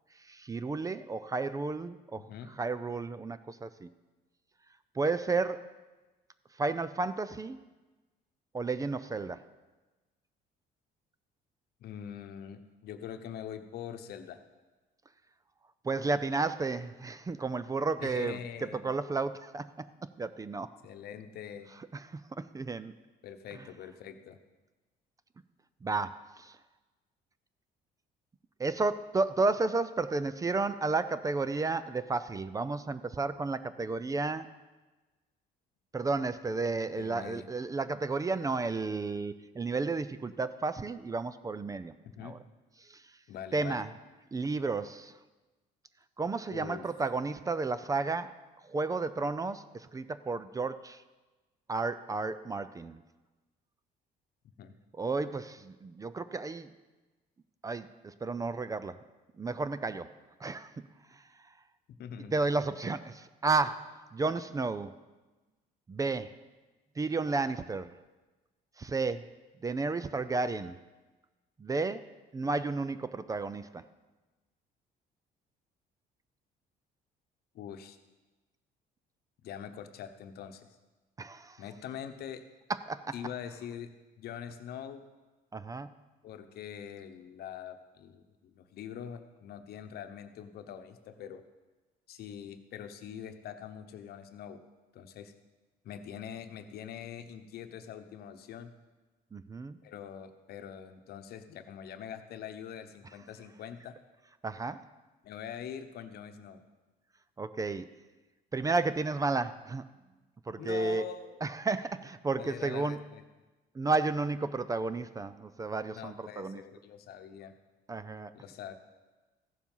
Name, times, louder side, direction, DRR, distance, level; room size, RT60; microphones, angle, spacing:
voice 1, 0.3-2.3 2.6-3.9 5.0-5.7 6.6-7.6 8.5-9.4 15.8-18.4 18.7-19.9 20.2-20.7 21.9-22.9 25.8-26.6 28.6-34.5 35.9-41.9 42.2-42.4 42.9-43.0 43.5-43.9 44.3-45.1 46.2-48.4 48.6-51.0 51.7-53.0 55.0-56.7 57.6-59.0 59.4-60.1 60.4-60.7 62.3-65.0 65.9-66.4 67.0-67.9 68.8-69.3 69.6-70.8 71.6-72.0 72.3-73.8 81.2-81.6 82.7-83.1 85.5-85.9 99.3-99.8 104.4-104.8 107.4-107.9 108.5-109.9 110.5-111.1 111.4-113.0 113.8-116.6 117.9-118.3, right 3 dB, 20° right, 14 dB, 0.4 m, -32 dB
voice 2, 2.1-2.5 11.8-14.4 18.0-18.9 20.8-21.7 23.2-24.4 37.0-37.5 42.0-42.4 43.3-43.8 46.5-46.8 54.6-54.7 61.9-62.3 77.5-78.0 79.4-80.7 81.6-82.4 83.1-83.9 84.2-85.0 86.2-91.4 92.1-94.6 94.9-95.3 95.8-98.7 99.8-104.0 105.2-106.6 110.6-111.4 112.3-113.2 115.9-117.5 118.3-118.7, left 9 dB, 70° left, 8 dB, 0.9 m, -43 dB
14.5 x 7.3 x 5.5 m, 1.2 s
cardioid pair, 110°, 17 cm